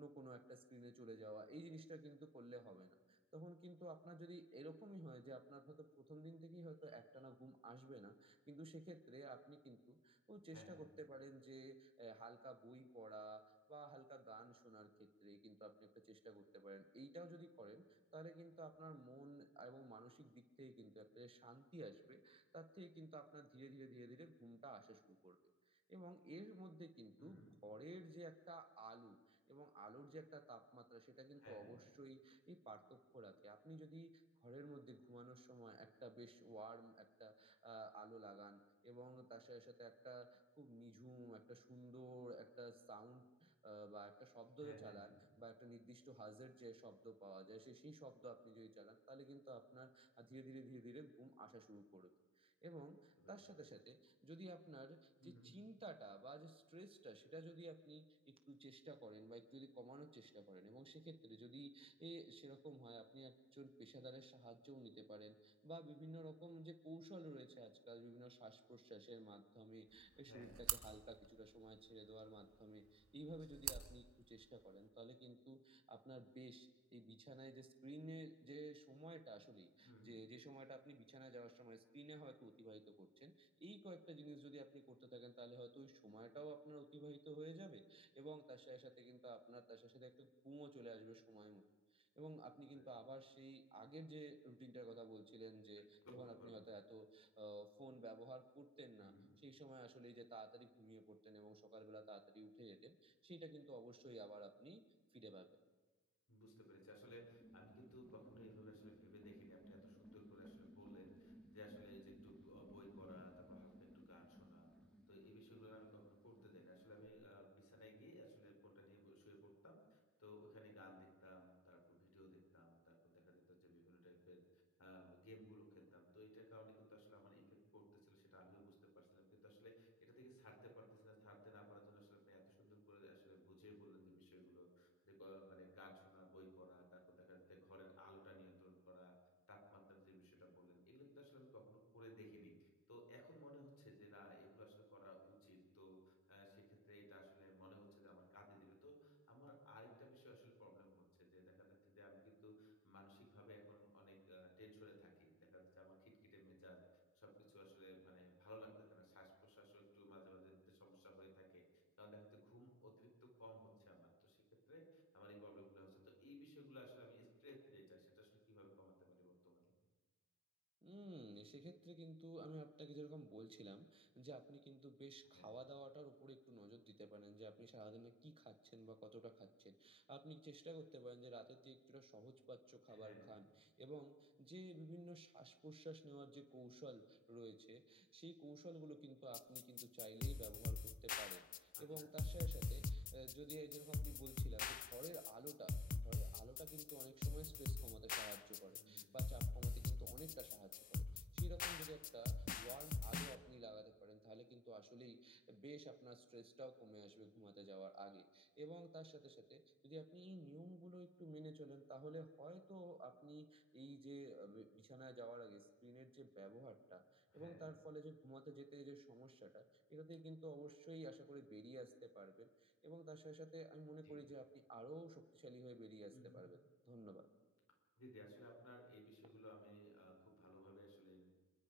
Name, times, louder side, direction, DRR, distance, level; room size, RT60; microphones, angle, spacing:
voice 1, 0.0-13.4 13.7-14.9 15.2-25.4 25.7-45.1 45.4-52.1 52.4-91.6 91.9-99.1 99.4-104.8 105.1-105.5 170.8-226.6 226.9-227.3, right 2 dB, 25° right, 8 dB, 1.4 m, -56 dB
voice 2, 10.5-10.8 27.2-27.5 31.4-31.8 44.6-45.2 53.2-53.4 55.2-55.5 70.2-70.6 79.8-80.1 92.7-92.8 96.0-96.6 99.0-99.3 106.3-114.7 115.1-127.4 127.7-139.1 139.5-156.8 157.2-161.6 162.0-164.4 164.7-169.7 175.3-175.5 182.9-183.3 191.8-192.1 198.7-199.2 217.3-217.7 224.0-224.2 226.1-226.4 228.0-231.3, equal, 75° left, 3 dB, 5.4 m, -61 dB
Desk Lamp, 69.9-74.9, right 12 dB, 70° right, 1.2 m, -50 dB
sound 1, 107.1-117.1, equal, 5° left, 2.7 m, -64 dB
sound 2, 189.3-203.3, left 4 dB, 35° left, 0.6 m, -44 dB
26.5 x 22.5 x 5.2 m, 1.2 s
head